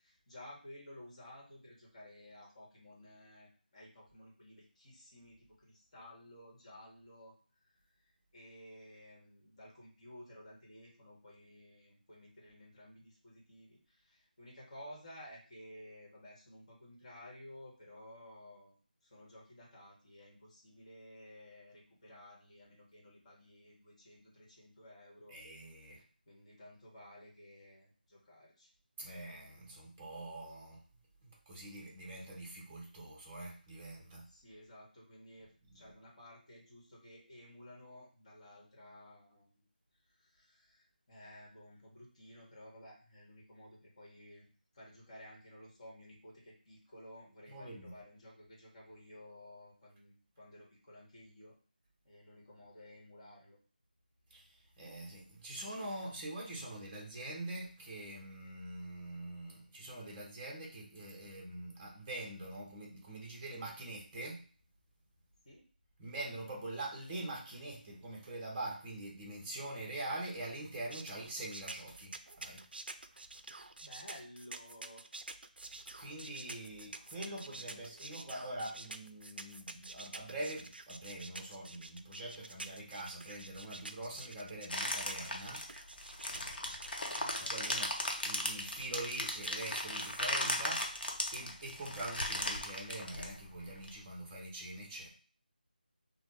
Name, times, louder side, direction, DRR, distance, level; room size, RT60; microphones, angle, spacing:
voice 1, 0.0-7.3 7.6-7.7 8.3-18.8 19.0-25.4 25.8-25.9 26.3-28.7 34.3-39.7 40.2-44.5 44.7-51.5 52.0-53.6 65.4-65.7 73.8-75.0 87.1-88.0, left 1 dB, 40° left, -3 dB, 1.2 m, -55 dB
voice 2, 25.3-26.0 29.0-30.8 31.5-34.3 35.8-35.9 47.5-47.9 54.3-54.4 54.8-64.4 66.0-72.1 72.4-72.6 75.9-85.6 87.4-87.9 88.2-90.8 91.3-95.1, right 1 dB, 15° right, -3 dB, 0.7 m, -44 dB
sound 1, 70.9-90.4, right 3 dB, 85° right, 0.4 m, -48 dB
sound 2, 84.7-93.9, left 1 dB, 75° left, 0.8 m, -37 dB
2.9 x 2.1 x 3.4 m, 0.40 s
figure-of-eight pair, 170°, 5 cm